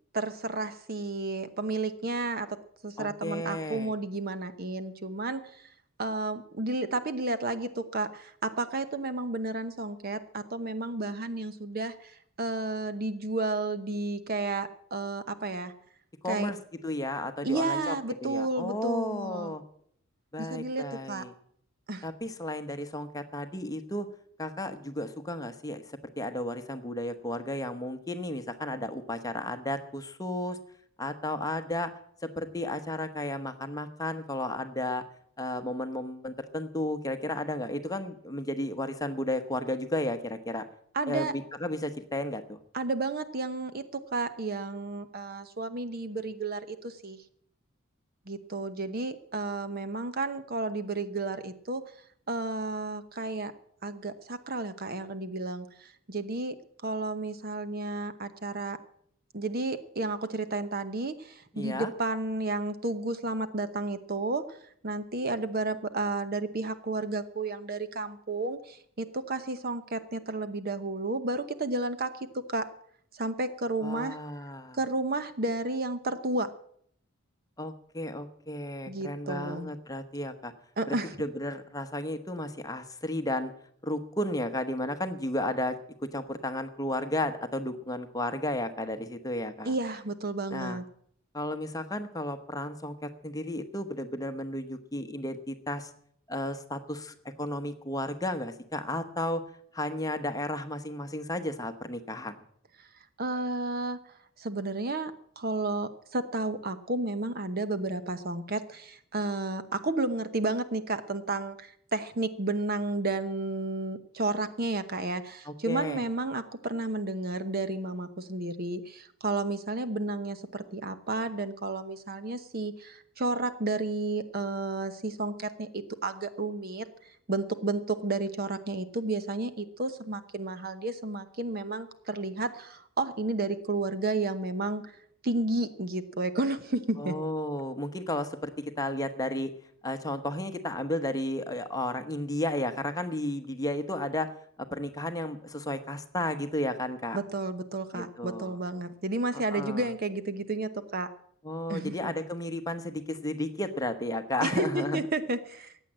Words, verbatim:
Terserah si pemiliknya atau terserah temen aku Oke. mau digimanain, cuman, eee, dili tapi dilihat lagi tuh, Kak, apakah itu memang beneran songket atau memang bahan yang sudah, eee, dijual di kayak, eee, apa ya, E-commerce kayak gitu ya atau di online shop iya, gitu ya? betul betul. Oh, Bisa baik dilihat tuh, Kak. baik. Tapi selain dari songket tadi itu Kakak juga suka nggak sih seperti ada warisan budaya keluarga yang mungkin nih misalkan ada upacara adat khusus atau ada seperti acara kayak makan-makan kalau ada, eee, momen-momen tertentu kira-kira ada nggak? Itu kan menjadi warisan budaya keluarga juga ya kira-kira, eee, bi Ada Kakak bisa ceritain nggak tuh? ada banget yang itu, Kak, yang, eee, suami diberi gelar itu sih. Gitu. Jadi, eee, memang kan kalau diberi gelar itu, eee, kayak agak sakral ya, Kak, ya, kalau dibilang. Jadi kalau misalnya acara jadi yang aku ceritain tadi, di Iya? depan yang tugu selamat datang itu, nanti ada berapa eee, dari pihak keluargaku yang dari kampung, itu kasih songketnya terlebih dahulu, baru kita jalan kaki tuh, Kak, sampai ke rumah ke Wah. rumah dari yang tertua. Oke oke, keren Gitu. banget berarti ya, Kak. Berarti Heeh. bener-bener rasanya itu masih asri dan rukun ya, Kak, di mana kan juga ada ikut campur tangan keluarga atau dukungan keluarga ya, Kak, dari situ ya, Kak. Iya, betul banget. Nah, kalau misalkan kalau peran songket sendiri itu benar-benar menunjuki identitas, eee, status ekonomi keluarga nggak sih, Kak? Atau hanya daerah masing-masing saja saat pernikahan? Eee, sebenarnya kalau setahu aku memang ada beberapa songket, eee, aku belum ngerti banget nih, Kak, tentang teknik benang dan coraknya ya, Kak, ya. Cuman Oke. memang aku pernah mendengar dari mamaku sendiri, kalau misalnya benangnya seperti apa dan kalau misalnya si corak dari, eee, si songketnya itu agak rumit, bentuk-bentuk dari coraknya itu biasanya itu semakin mahal dia semakin memang terlihat, oh ini dari keluarga yang memang tinggi gitu ekonominya. Oh, mungkin kalau seperti kita lihat dari, eee, contohnya kita ambil dari, eee, orang India ya, karena kan di di dia itu ada, eee, pernikahan yang sesuai kasta gitu ya kan, Kak? Betul betul, Kak, Gitu. betul banget. Jadi masih ada juga yang Heeh. kayak gitu-gitunya tuh, Kak. Oh, jadi ada kemiripan sedikit-sedikit berarti ya, Kak?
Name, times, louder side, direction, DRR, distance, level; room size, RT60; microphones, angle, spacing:
voice 1, 0.1-5.6 6.0-15.7 16.3-16.5 17.4-19.5 20.4-21.2 21.9-22.1 40.9-41.3 42.7-47.2 48.3-51.8 52.3-53.5 53.8-56.5 56.8-58.8 59.3-64.6 64.8-72.6 73.1-74.2 74.8-76.5 78.9-79.7 80.8-81.1 89.6-90.8 103.2-104.0 104.4-126.8 127.3-135.0 135.2-137.2 147.1-151.1 151.7-152.1 154.4-155.7, right 2 dB, 45° right, 11 dB, 0.9 m, -32 dB
voice 2, 3.0-3.9 16.2-16.6 16.8-17.9 18.2-19.6 20.3-21.3 22.0-24.1 24.4-30.6 31.0-31.9 32.2-35.0 35.4-40.7 41.1-42.6 61.5-61.9 73.8-74.8 77.6-80.5 80.9-83.5 83.8-85.8 86.1-89.7 90.5-90.8 91.3-95.9 96.3-99.4 99.7-102.4 115.4-116.0 137.0-138.5 138.8-139.5 139.8-144.3 144.7-147.2 147.9-148.6 149.5-149.9 151.4-155.0, left 1 dB, 15° left, 8 dB, 1.0 m, -33 dB
15.0 x 9.0 x 8.7 m, 0.66 s
head